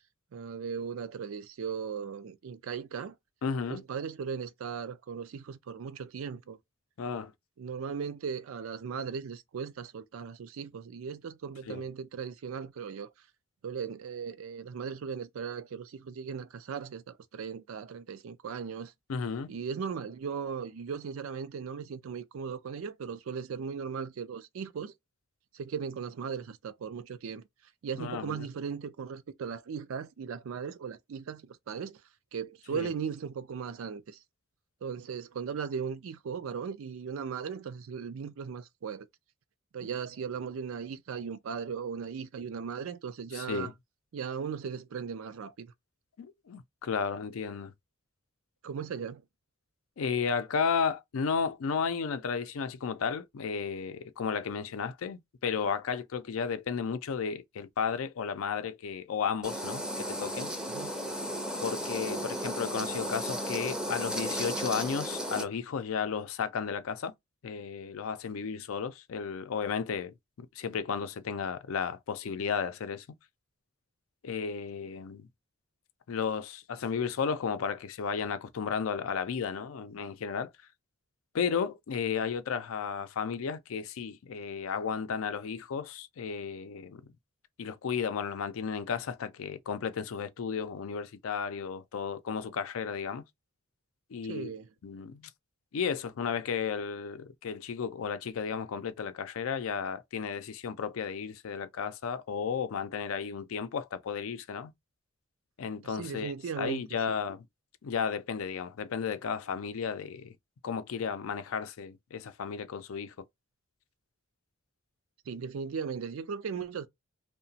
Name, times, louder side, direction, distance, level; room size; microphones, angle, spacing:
voice 1, 0.3-3.1 3.7-6.6 7.6-13.1 13.6-18.9 19.5-24.9 25.5-27.4 27.8-32.0 32.3-34.2 34.8-39.1 39.7-43.7 44.1-45.7 48.6-49.2 60.7-60.9 94.3-94.7 105.8-107.2 115.3-116.9, right 6 dB, 80° right, 0.4 m, -37 dB
voice 2, 3.4-3.8 7.0-7.3 11.7-11.8 19.1-19.5 28.0-28.5 32.7-32.9 39.8-39.9 43.3-43.7 46.2-47.7 50.0-60.5 61.6-67.1 67.4-70.1 70.6-73.1 74.2-75.3 76.1-80.5 81.3-87.0 87.6-93.2 94.1-94.5 94.8-95.3 95.7-104.7 105.6-107.5 107.8-110.3 110.6-113.1, left 6 dB, 85° left, 0.4 m, -33 dB
sound 1, 59.4-65.4, equal, 5° right, 0.5 m, -34 dB
2.8 x 2.1 x 2.6 m
head